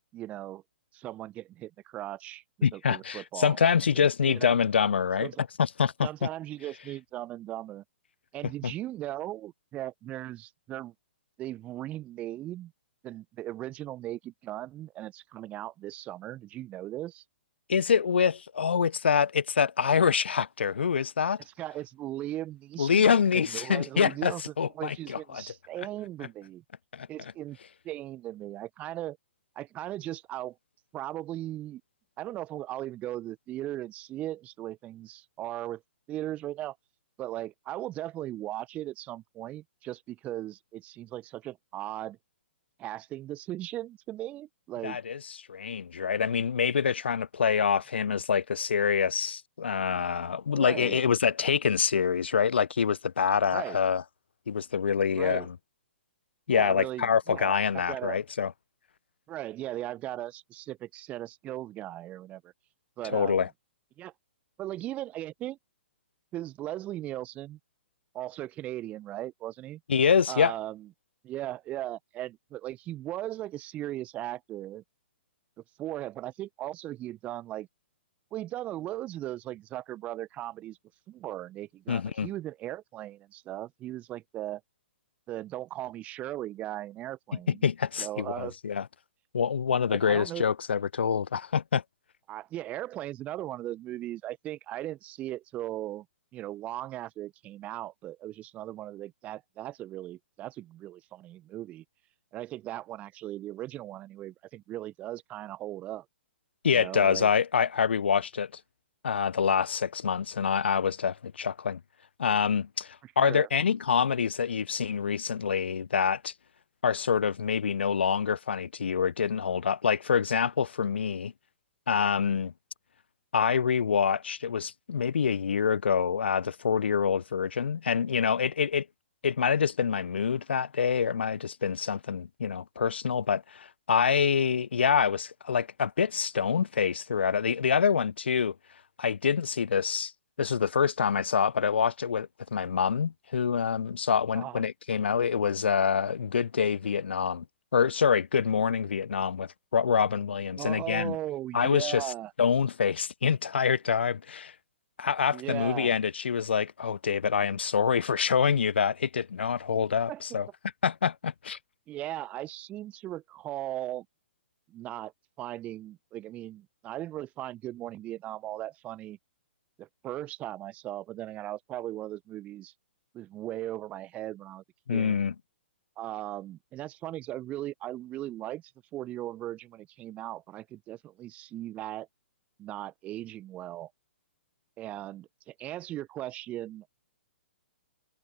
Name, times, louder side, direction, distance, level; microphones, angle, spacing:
voice 1, 0.1-0.6 0.9-3.6 3.9-4.5 5.2-5.4 6.0-7.8 8.3-10.9 11.4-12.7 13.0-17.2 21.5-26.6 27.1-27.6 27.8-29.2 29.6-30.6 30.9-31.8 32.2-35.8 36.1-36.8 37.2-42.2 42.8-45.0 50.5-51.0 53.5-53.8 55.1-55.5 56.5-57.6 57.9-58.2 59.3-62.5 63.0-63.5 64.0-64.1 64.6-65.6 66.3-67.6 68.1-69.8 70.3-70.9 71.2-74.8 75.8-77.7 78.3-80.8 81.1-84.6 85.3-87.6 88.0-88.6 89.9-90.4 92.3-96.1 96.3-101.8 102.3-106.1 106.7-107.3 113.0-113.5 144.3-144.6 150.6-152.3 155.3-155.9 160.1-160.2 161.9-164.1 164.7-165.1 165.4-169.2 169.8-172.7 173.1-174.6 174.9-175.2 176.0-182.1 182.6-183.9 184.8-186.9, right 14 dB, 20° right, 1.0 m, -38 dB
voice 2, 2.6-5.3 5.6-6.1 8.6-8.7 17.7-21.4 22.8-25.4 26.9-27.1 44.8-45.2 45.5-54.0 54.5-55.5 56.5-58.5 63.0-63.5 69.9-70.5 81.9-82.3 87.5-88.9 89.3-91.8 106.6-108.5 109.0-111.8 112.2-116.3 116.8-121.3 121.9-122.5 123.3-128.9 129.2-138.5 139.0-140.1 140.4-147.4 147.7-151.2 151.5-152.1 152.4-154.5 155.0-160.5 160.8-161.6 174.9-175.3, left 7 dB, 65° left, 0.8 m, -26 dB
figure-of-eight pair, 120°, 6 cm